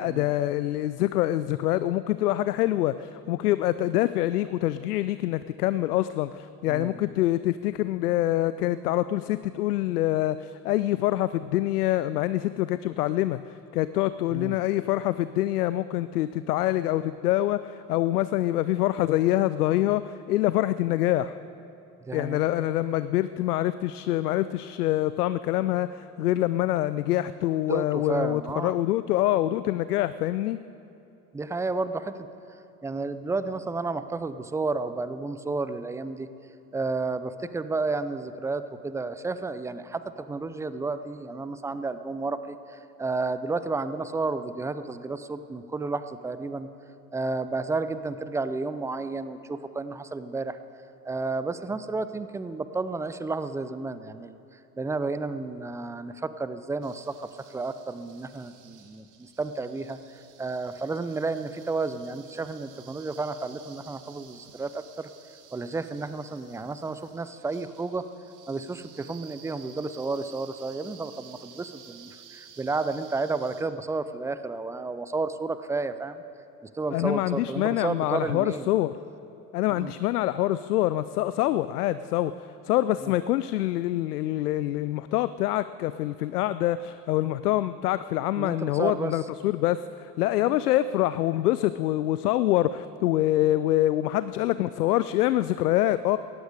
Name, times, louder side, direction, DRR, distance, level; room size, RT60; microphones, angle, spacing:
voice 1, 0.0-21.3 22.1-30.6 76.9-78.9 79.5-96.2, left 14 dB, 70° left, 14 dB, 0.5 m, -25 dB
voice 2, 6.7-7.1 14.3-14.6 22.1-22.4 27.7-28.8 31.3-32.3 32.8-36.3 36.7-46.7 47.1-50.6 51.1-65.1 65.5-68.0 68.5-76.2 76.7-78.7 79.7-79.9 83.0-83.1 88.4-89.2 90.4-90.6, right 3 dB, 5° right, 12 dB, 0.5 m, -32 dB
sound 1, 56.8-73.6, right 8 dB, 40° right, 1.8 m, -53 dB
18.5 x 14.0 x 4.9 m, 2.7 s
figure-of-eight pair, 75°, 47 cm